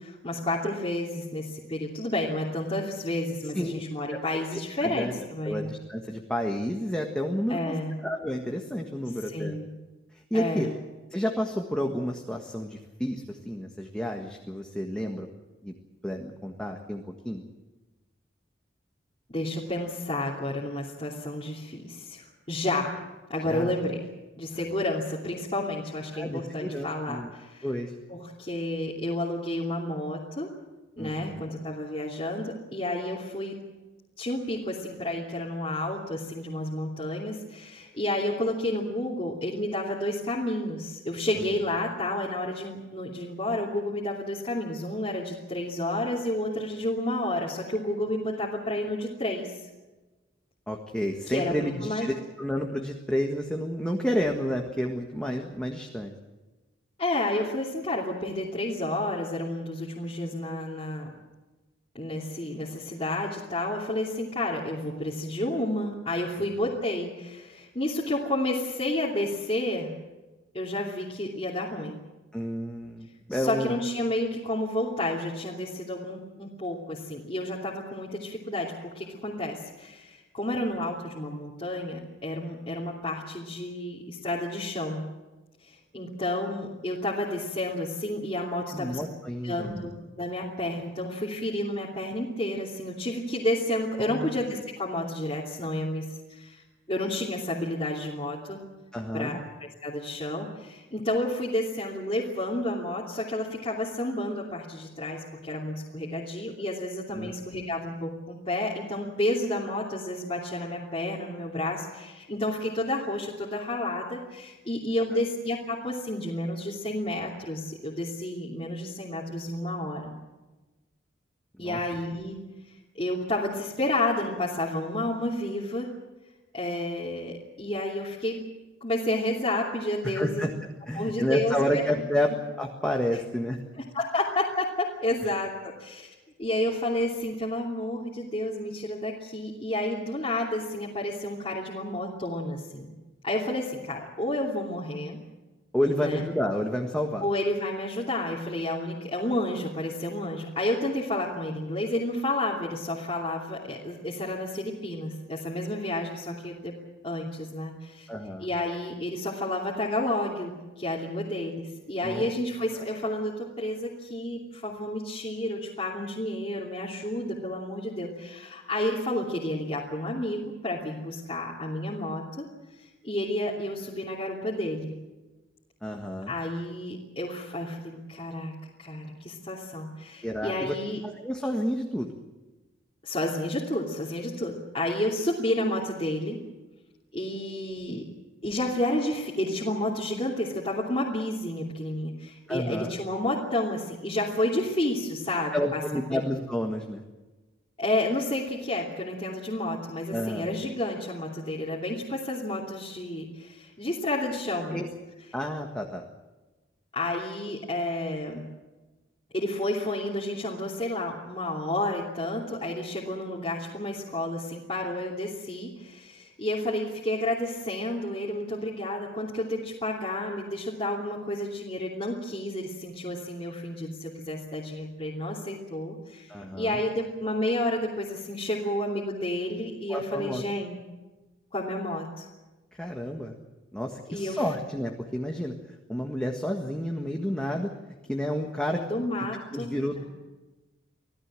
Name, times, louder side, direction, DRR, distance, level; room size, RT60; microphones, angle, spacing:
voice 1, 0.0-5.7 7.5-7.9 9.3-9.7 10.3-10.8 19.3-23.0 23.3-24.0 24.4-27.7 28.1-30.5 31.0-33.5 34.2-49.7 51.3-52.1 57.0-61.1 61.9-69.9 70.5-72.0 73.3-85.0 85.6-89.0 89.4-96.0 96.3-96.6 96.9-98.6 99.1-120.1 121.6-122.4 122.9-125.9 126.5-128.4 128.8-130.4 130.9-131.8 133.9-142.9 143.2-145.2 146.0-146.2 147.2-156.7 157.0-158.1 158.4-172.5 172.8-174.9 176.3-178.5 178.8-181.0 183.0-186.4 187.1-188.0 188.4-195.8 196.1-196.2 197.8-204.8 206.9-208.4 209.3-230.7 231.5-232.3 234.1-234.4 238.7-240.0, left 1 dB, 30° left, -5 dB, 2.9 m, -31 dB
voice 2, 4.5-5.1 5.4-7.7 8.0-9.5 10.3-10.7 11.1-15.3 15.6-15.7 16.0-17.4 23.4-23.7 26.1-27.3 27.6-27.9 31.0-31.4 41.3-41.4 50.7-56.1 72.3-73.8 88.7-89.8 94.0-94.3 98.9-99.4 107.1-107.3 115.1-115.2 121.6-121.8 130.0-130.5 130.9-133.6 145.7-147.2 158.1-158.5 162.0-162.3 162.7-162.8 175.8-176.3 180.2-180.7 181.0-182.1 192.5-192.9 195.5-197.0 200.1-200.5 204.7-204.9 205.3-206.0 226.3-226.8 229.9-230.4 232.8-233.3 233.7-235.5 235.9-237.7 238.1-238.8 239.5-240.0, equal, 5° left, 1 dB, 1.6 m, -30 dB
26.0 x 16.5 x 7.6 m, 1.1 s
head